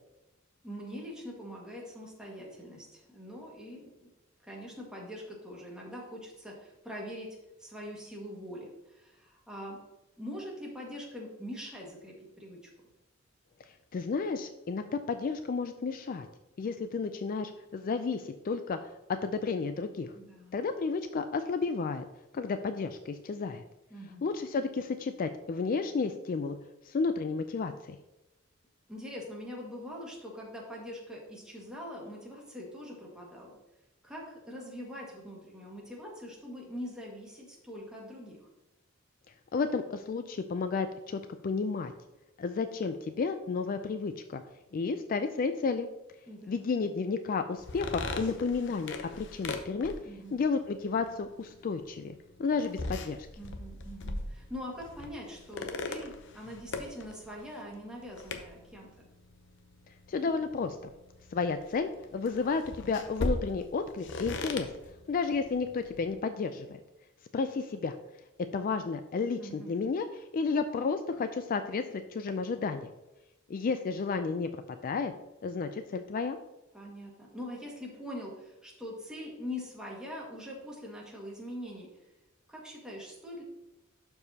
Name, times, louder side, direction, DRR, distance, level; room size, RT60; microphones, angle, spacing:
voice 1, 0.6-4.1 4.4-9.8 10.2-12.9 20.1-20.6 23.9-24.3 28.9-33.6 34.0-38.5 46.3-46.6 50.0-50.4 53.4-59.0 69.4-69.8 76.7-81.9 82.5-83.4, equal, 5° right, -3 dB, 1.8 m, -43 dB
voice 2, 13.9-16.3 16.6-20.2 20.5-22.0 22.3-23.6 24.2-26.6 26.8-28.0 39.5-41.9 42.4-44.4 44.7-45.9 46.5-50.0 50.3-53.3 60.1-60.8 61.3-64.7 65.1-66.8 67.3-68.0 68.5-72.9 73.5-75.1 75.4-76.4, left 4 dB, 40° left, 9 dB, 0.3 m, -32 dB
Sitting on chair, 47.6-66.1, left 2 dB, 60° left, 0.7 m, -41 dB
11.5 x 4.6 x 2.8 m, 0.99 s
head